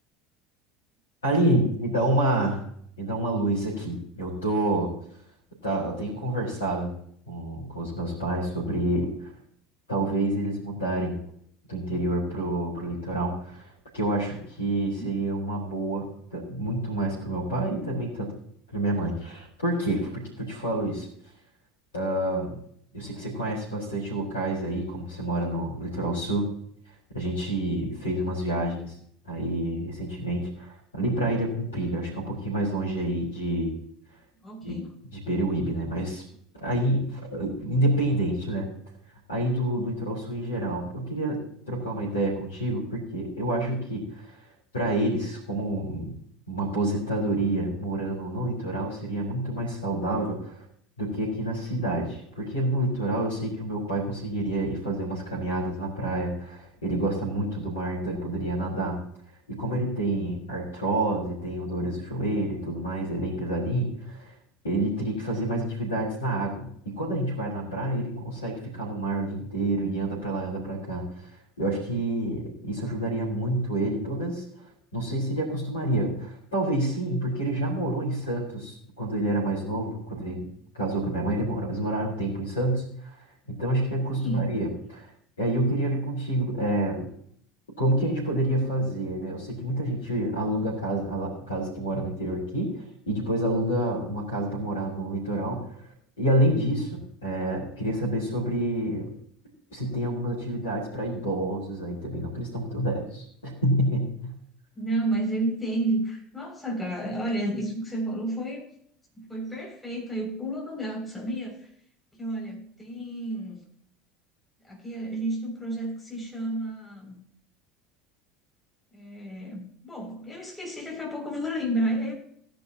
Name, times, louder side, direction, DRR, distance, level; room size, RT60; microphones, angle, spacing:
voice 1, 1.2-2.6 3.0-4.9 5.6-6.9 7.3-9.3 9.9-11.1 11.7-18.3 18.7-21.1 21.9-22.6 22.9-26.5 27.1-28.9 29.2-33.7 34.6-34.7 35.3-36.2 36.6-38.7 39.3-41.4 41.7-44.4 44.7-46.1 46.5-50.6 51.0-58.9 59.5-64.3 64.6-71.3 71.6-74.4 74.9-83.2 83.5-85.1 85.4-87.1 87.8-95.6 96.2-99.1 99.7-104.1, right 1 dB, 70° left, -3 dB, 4.4 m, -28 dB
voice 2, 34.4-34.9 84.1-84.6 104.7-108.6 109.1-111.7 112.1-113.6 114.6-117.2 118.9-122.1, right 1 dB, 5° left, -2 dB, 6.4 m, -31 dB
18.0 x 10.5 x 2.9 m, 0.64 s
figure-of-eight pair, 70°, 0 cm